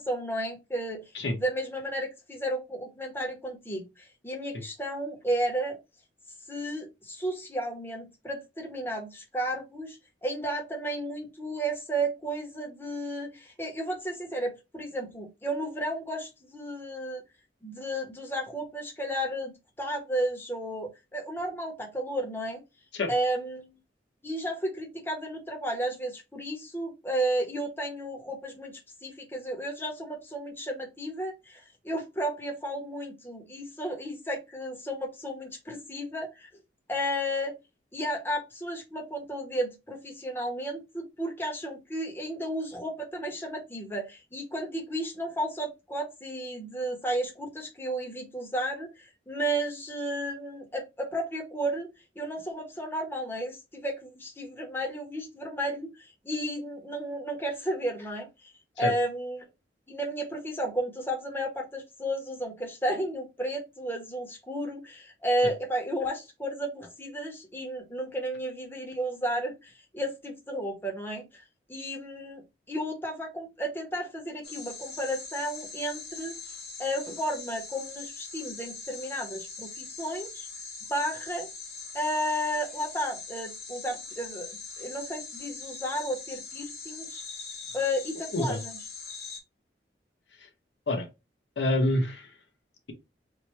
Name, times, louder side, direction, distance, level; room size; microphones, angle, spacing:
voice 1, 0.0-1.0 1.4-5.8 6.5-17.2 17.6-22.6 23.1-23.7 24.2-36.5 36.9-37.5 37.9-51.9 52.2-58.3 58.8-59.5 59.9-71.4 71.7-76.4 76.8-80.5 80.9-81.5 81.9-87.2 87.7-88.8, right 1 dB, 10° left, 0.8 m, -33 dB
sound 1, 74.4-89.4, left 4 dB, 65° left, 1.0 m, -42 dB
voice 2, 91.6-92.3, left 1 dB, 85° left, 0.9 m, -27 dB
3.1 x 2.1 x 4.2 m
head